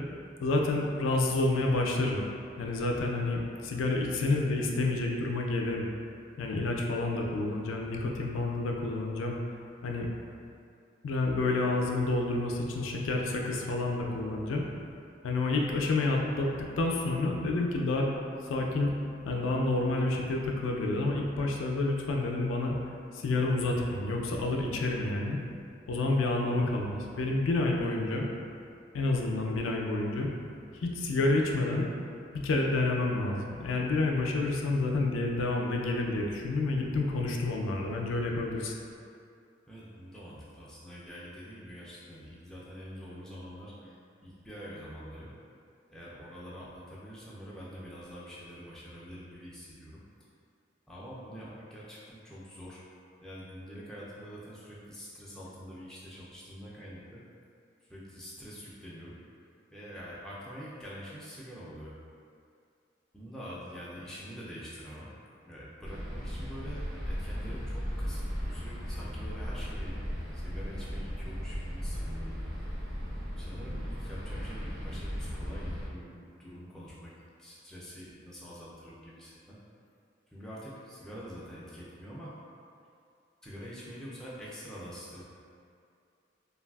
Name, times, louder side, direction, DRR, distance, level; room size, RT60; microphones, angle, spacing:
voice 1, 0.4-2.2 2.6-5.8 6.4-9.3 9.8-10.1 11.0-14.6 15.2-18.1 18.5-18.9 19.3-22.8 23.1-25.4 25.9-28.3 28.9-30.3 30.8-31.9 32.3-38.7, left 2 dB, 90° left, 0 dB, 0.3 m, -29 dB
voice 2, 39.7-45.3 45.9-50.0 50.9-52.8 53.2-57.2 57.9-59.1 59.7-61.9 63.1-65.1 65.5-70.0 70.3-72.3 73.1-79.6 80.3-82.3 83.4-85.2, equal, 5° left, -8 dB, 0.3 m, -45 dB
sound 1, 65.8-75.9, equal, 60° right, 1.2 m, -36 dB
3.2 x 2.3 x 2.2 m, 2.4 s
head